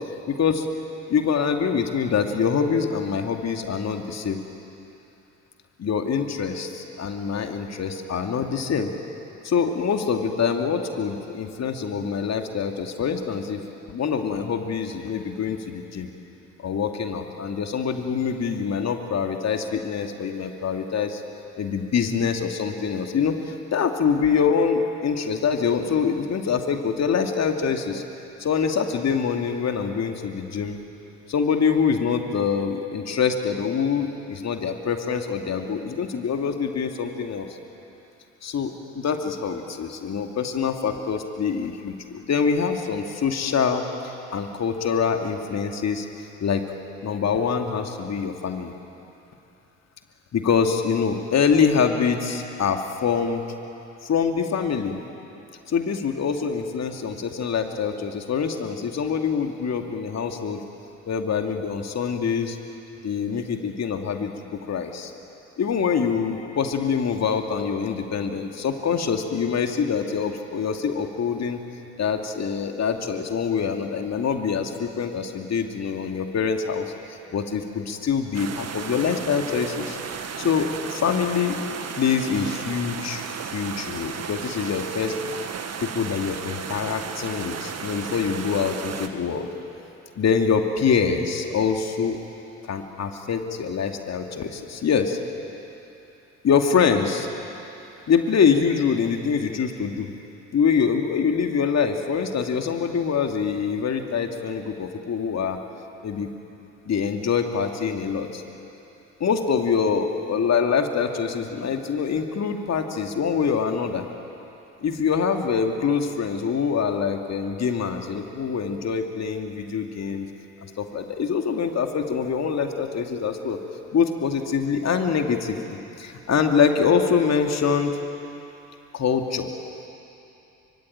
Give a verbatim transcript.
Because you can agree with me that your hobbies and my hobbies are not the same. Your interests and my interests are not the same. So most of the time, what could influence some of my lifestyle choices? For instance, if one of my hobbies is maybe going to the gym or working out, and you're somebody who maybe you might not prioritize fitness, but you might prioritize maybe business or something else, you know, that will be your own interest. That's your own. So it's going to affect what your lifestyle choices. So on a Saturday morning when I'm going to the gym, somebody who is not um, interested or who is not their preference or their goal is going to be obviously doing something else. So that is how it is. You know, personal factors play a huge role. Then we have some social and cultural influences. Like number one has to be your family, because you know early habits are formed from the family. So this would also influence some certain lifestyle choices. For instance, if somebody who grew up in a household whereby maybe on Sundays they make it a thing of habit to cook rice, even when you possibly move out and you're independent, subconsciously you might see that you're, you're still upholding that uh, that choice one way or another. It might not be as frequent as you did, you know, in your parents' house, but it could still be part of your lifestyle choices. So family plays a huge, huge role because this is your first people that you're interacting with, you know, before you go out into the world. Then your peers also can affect your lifestyle choices. Yes, your friends, they play a huge role in the things you choose to do. The way you, the way you live your life. For instance, if you're somebody who has a very tight friend group of people who are maybe they enjoy partying a lot, most of your uh, li- lifestyle choices might, you know, include parties one way or another. If you have uh, close friends who are like um, gamers, you know, people who enjoy playing video games and stuff like that, it's also going to affect some of your own lifestyle choices as well, both positively and negatively. And like you also mentioned, culture.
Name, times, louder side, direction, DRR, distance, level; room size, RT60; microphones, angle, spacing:
voice 1, 0.1-0.7 1.1-4.4 5.8-8.9 9.4-16.1 16.6-21.2 21.6-28.0 28.4-30.8 31.3-37.5 38.4-43.8 44.3-46.6 47.0-48.7 50.3-53.4 54.0-55.0 55.7-60.6 61.1-62.6 63.0-64.3 64.7-65.1 65.6-71.6 72.0-80.0 80.4-81.6 81.9-83.2 83.5-85.2 85.8-89.5 90.2-92.2 92.7-95.2 96.4-97.3 98.1-100.1 100.5-105.6 106.0-106.3 106.9-108.4 109.2-114.1 114.8-120.3 120.8-123.6 123.9-127.9 128.9-129.5, left 6 dB, 45° left, 4 dB, 2.6 m, -25 dB
sound 1, 78.3-89.1, right 6 dB, 40° right, 1.9 m, -34 dB
25.0 x 24.5 x 9.0 m, 2.9 s
figure-of-eight pair, 50°, 38 cm